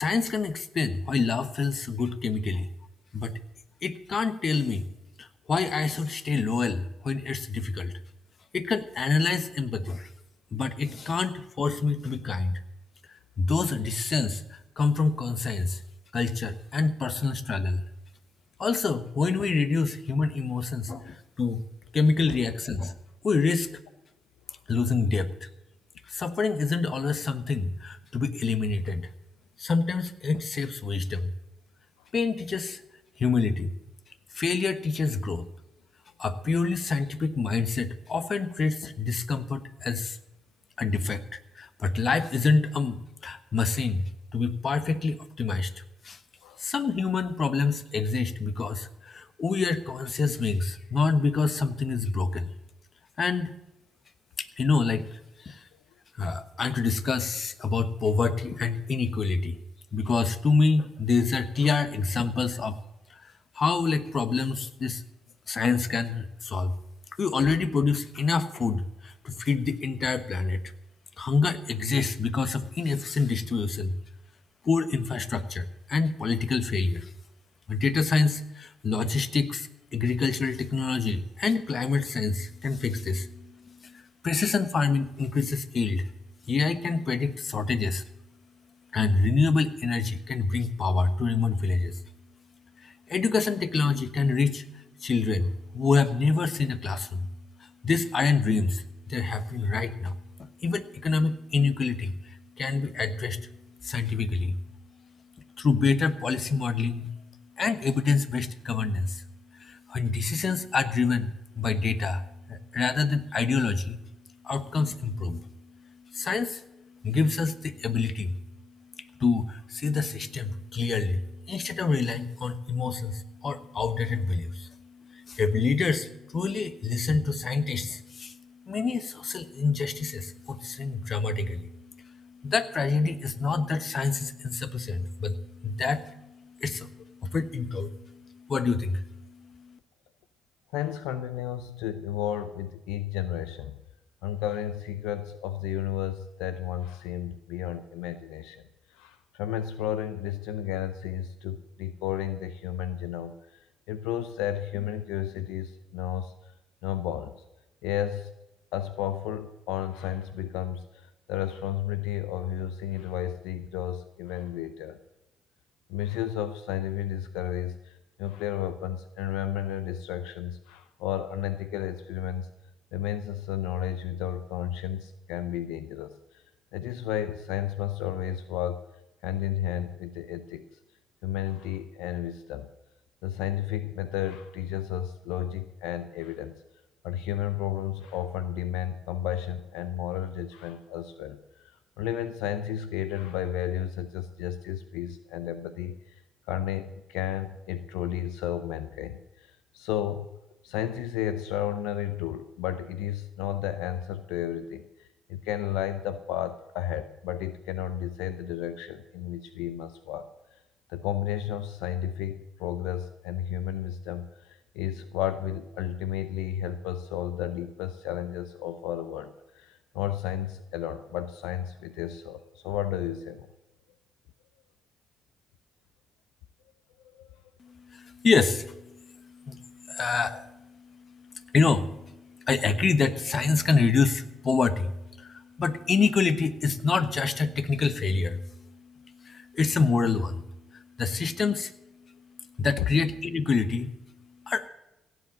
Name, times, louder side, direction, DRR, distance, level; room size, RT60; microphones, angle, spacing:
voice 1, 0.0-2.7 3.1-3.4 3.8-4.9 5.2-7.9 8.5-10.1 10.5-12.6 13.4-14.4 14.8-15.8 16.1-17.8 18.6-21.6 21.9-22.9 23.2-23.7 24.7-25.5 26.1-29.1 29.6-31.3 32.1-32.8 33.2-33.7 34.3-35.5 36.2-40.2 40.8-44.0 44.3-45.7 46.0-46.2 46.6-52.5 53.2-53.5 54.4-55.2 55.4-55.6 56.2-59.6 59.9-62.8 63.1-63.2 63.6-65.0 65.5-66.8 67.2-70.6 71.2-74.0 74.6-77.1 77.7-86.1 86.5-88.0 88.9-92.0 92.8-94.6 95.0-97.3 97.6-103.4 103.8-104.6 105.6-107.1 107.6-109.2 109.5-112.2 112.5-114.0 114.4-115.5 116.1-116.6 117.0-118.4 119.0-139.8 227.6-240.4 240.7-241.7 242.6-243.9 244.5-244.7, left 4 dB, 50° left, 13 dB, 1.2 m, -27 dB
voice 2, 140.7-143.8 144.2-148.6 148.9-156.5 156.8-157.4 157.8-158.3 158.7-165.0 165.9-172.5 172.9-176.4 176.7-178.8 179.2-180.7 181.2-182.7 183.2-186.5 187.0-200.3 200.6-210.6 210.9-223.5 227.1-227.3 242.8-242.9, left 11 dB, 85° left, 13 dB, 0.6 m, -32 dB
16.5 x 8.0 x 7.2 m, 0.97 s
hypercardioid pair, 45°, 0 cm